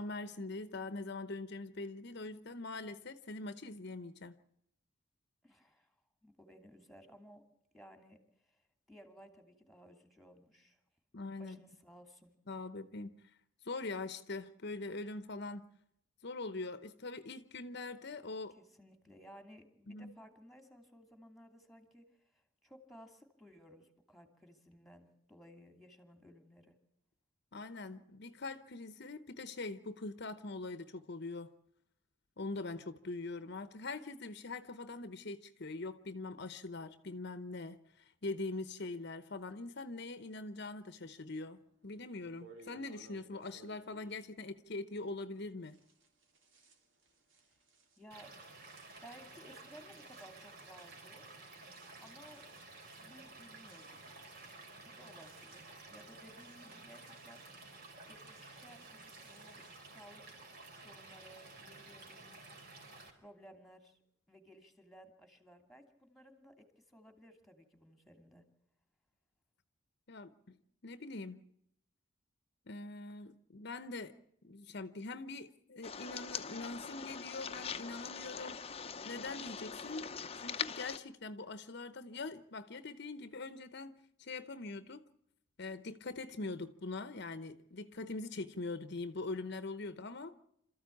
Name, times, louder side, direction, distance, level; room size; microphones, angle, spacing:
voice 1, 0.0-4.3 11.1-11.6 12.5-13.1 13.6-15.7 16.2-18.6 19.9-20.1 27.5-31.5 32.4-45.8 70.1-70.6 70.8-71.4 72.7-74.1 74.4-85.1 85.6-90.4, left 3 dB, 60° left, 0.9 m, -43 dB
voice 2, 5.4-5.9 6.2-7.4 7.7-10.8 11.4-12.3 18.5-26.8 48.0-48.3 49.0-51.3 52.0-52.5 52.9-54.3 54.7-57.4 58.1-60.5 60.7-62.5 62.8-64.0 64.3-68.4, equal, ahead, 2.7 m, -58 dB
sound 1, 41.6-41.7 42.2-45.3 45.6-60.4, right 3 dB, 70° right, 3.6 m, -64 dB
Stream / Liquid, 48.1-63.1, right 3 dB, 50° right, 4.1 m, -53 dB
sound 2, 75.8-81.0, left 6 dB, 30° left, 0.8 m, -42 dB
27.0 x 14.0 x 8.5 m
head